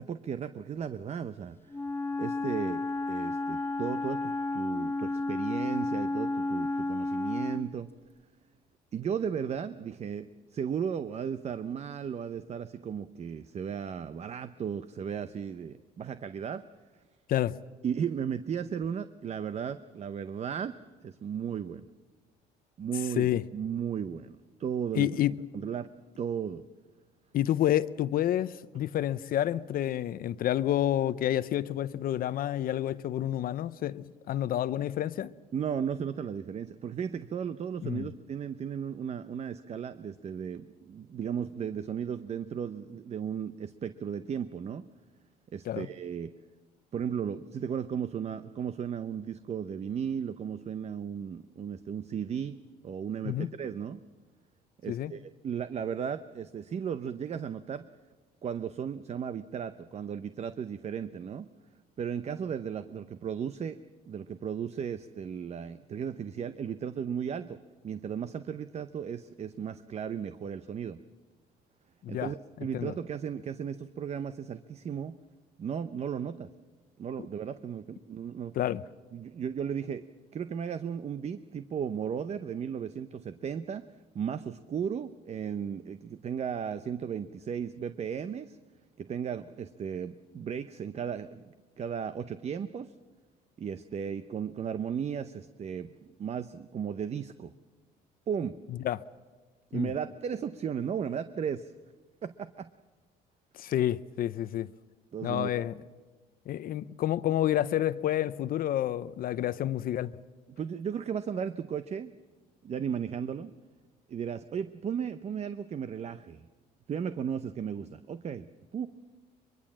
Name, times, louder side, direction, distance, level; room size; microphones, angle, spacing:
voice 1, 0.0-1.8 2.2-7.9 8.9-16.6 17.8-20.8 21.0-21.9 22.8-25.2 25.6-25.9 26.2-26.6 35.5-44.9 45.5-46.3 46.9-52.6 52.8-54.0 54.8-57.9 58.4-61.5 62.0-63.8 64.1-67.6 67.8-71.0 72.1-75.2 75.6-76.5 77.0-78.5 79.1-80.0 80.3-83.8 84.1-88.6 89.0-92.9 93.6-95.9 96.2-97.5 98.3-98.6 99.7-101.7 102.2-102.7 105.1-105.7 110.6-112.1 112.6-113.5 114.1-116.5 116.9-118.9, right 7 dB, 40° right, 0.7 m, -35 dB
Wind instrument woodwind instrument, 1.7-7.7, left 2 dB, 15° left, 0.8 m, -32 dB
voice 2, 24.9-25.4 27.3-35.3 37.8-38.1 45.7-45.9 53.2-53.5 54.9-55.1 72.0-72.3 72.7-72.9 78.5-78.8 98.8-99.0 99.7-99.9 103.6-104.7 105.2-105.7 106.5-110.1, left 12 dB, 60° left, 0.7 m, -29 dB
23.0 x 22.5 x 7.5 m
cardioid pair, 110°, 17 cm